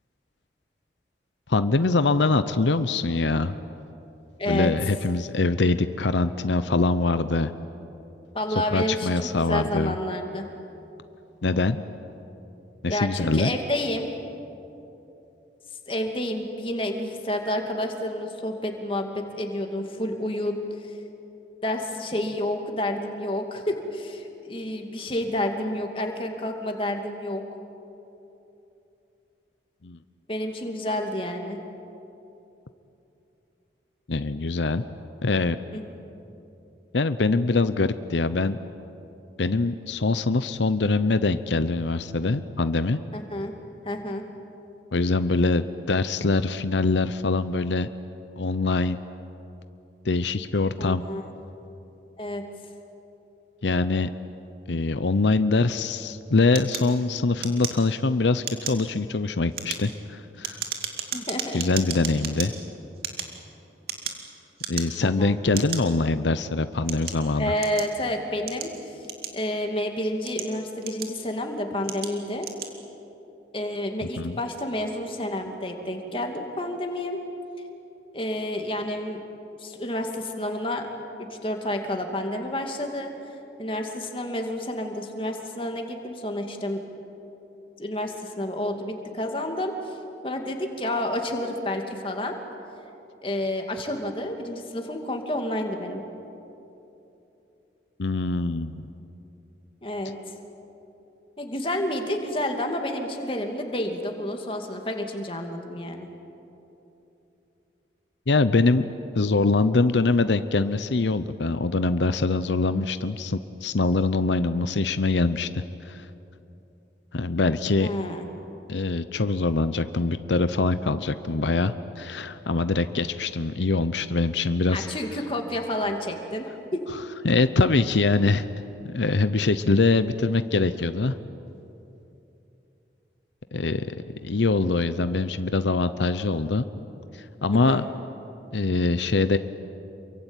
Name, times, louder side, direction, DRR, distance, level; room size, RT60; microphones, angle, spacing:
voice 1, 1.5-3.6 4.5-7.5 8.7-9.9 11.4-11.8 12.8-13.5 29.8-30.0 34.1-34.8 35.2-35.6 36.9-38.6 39.4-43.0 44.9-47.9 48.4-49.0 50.0-51.0 53.6-54.1 54.7-60.6 61.5-62.5 64.7-67.5 74.2-74.4 98.0-98.9 108.3-108.9 109.1-116.1 117.1-117.9 118.7-124.9 127.2-128.5 128.8-131.2 133.5-134.0 134.2-136.7 137.1-137.9 138.5-139.4, left 3 dB, 90° left, 12 dB, 0.7 m, -23 dB
voice 2, 4.4-4.7 8.3-10.5 12.9-14.1 15.9-20.6 21.6-27.4 30.3-31.6 35.7-35.8 43.1-43.5 43.9-44.2 50.8-51.2 52.2-52.4 61.1-61.6 65.0-65.4 67.4-69.0 69.3-72.5 73.5-77.2 78.1-79.2 79.6-80.9 81.2-83.1 83.6-86.8 87.8-90.0 90.2-92.4 93.2-96.0 99.8-100.1 101.4-106.1 117.8-118.3 124.7-126.5 126.7-126.8 136.7-136.9 137.5-137.8, left 1 dB, 30° left, 3 dB, 2.5 m, -29 dB
sound 1, 56.6-58.1 58.4-58.9 59.4-62.5 63.0-64.3 64.6-65.1 65.5-65.8 66.5-68.0 68.5-69.6 70.1-71.3 71.8-72.1 72.4-72.7, right 8 dB, 60° right, 2.5 m, -34 dB
28.5 x 23.0 x 9.1 m, 2.9 s
head